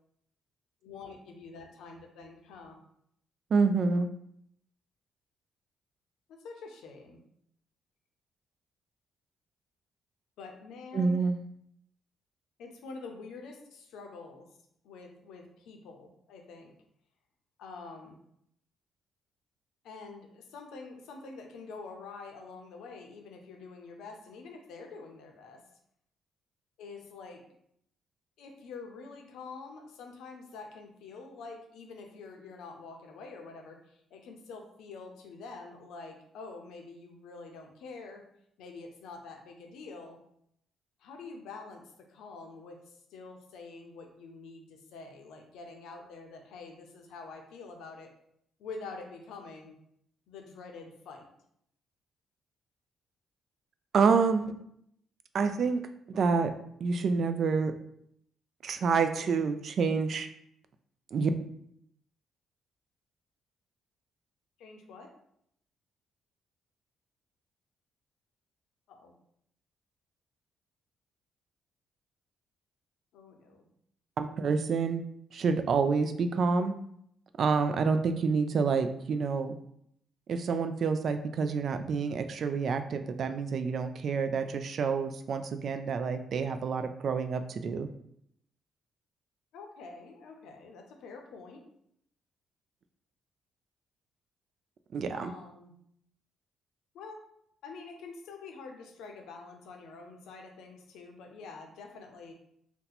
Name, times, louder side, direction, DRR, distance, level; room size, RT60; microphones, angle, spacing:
voice 1, 0.8-2.8 6.3-7.2 10.4-11.2 12.6-14.5 14.8-16.8 17.6-18.2 19.8-25.6 26.8-27.4 28.4-38.2 38.6-40.2 41.0-48.1 48.6-49.8 50.3-51.3 64.6-65.1 68.9-69.1 73.1-73.7 76.1-76.2 89.5-91.6 95.1-95.7 96.9-97.2 97.6-102.3, left 4 dB, 85° left, 3 dB, 0.6 m, -46 dB
voice 2, 3.5-4.1 10.9-11.4 53.9-54.5 55.3-55.8 56.1-56.5 56.8-57.7 58.6-60.3 61.1-61.3 74.2-75.0 75.3-76.7 77.4-79.6 80.3-87.9 94.9-95.3, right 5 dB, 55° right, 8 dB, 0.3 m, -28 dB
2.7 x 2.2 x 4.0 m, 0.72 s
cardioid pair, 90°, 0 cm